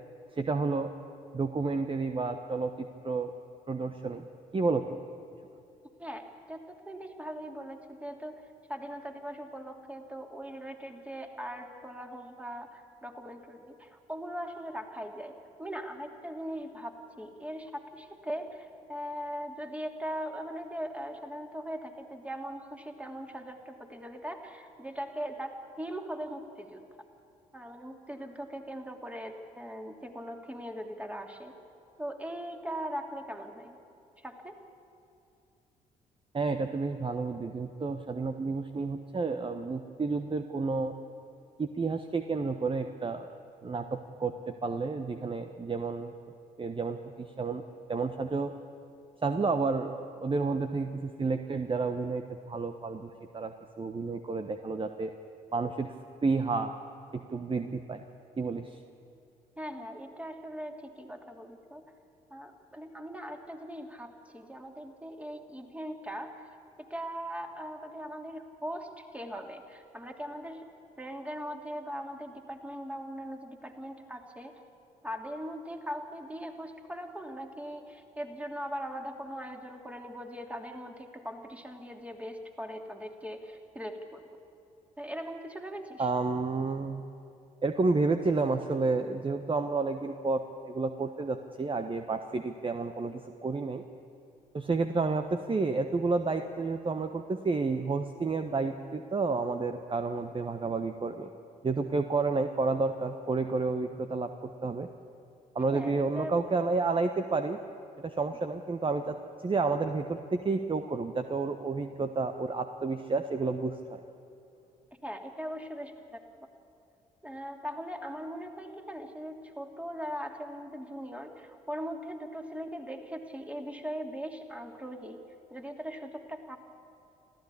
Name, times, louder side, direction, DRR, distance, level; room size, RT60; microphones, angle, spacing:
voice 1, 0.3-0.9 1.3-3.3 3.7-4.2 4.5-5.0 36.3-40.9 41.6-43.3 43.6-46.1 46.6-47.6 47.9-48.5 49.2-55.1 55.5-55.9 56.2-56.7 57.1-58.0 58.4-58.8 86.0-87.0 87.6-93.8 94.5-101.3 101.6-104.9 105.5-107.6 108.0-109.2 109.4-114.0, right 3 dB, 25° right, 7 dB, 1.2 m, -30 dB
voice 2, 6.0-26.8 27.5-31.5 32.0-33.8 34.2-34.6 59.6-61.8 62.3-66.3 66.8-70.6 71.0-74.6 75.0-84.2 85.0-86.1 105.7-106.3 115.0-116.2 117.2-125.2 125.5-126.6, equal, 5° right, 3 dB, 3.0 m, -40 dB
26.5 x 15.0 x 8.5 m, 2.6 s
figure-of-eight pair, 45°, 20 cm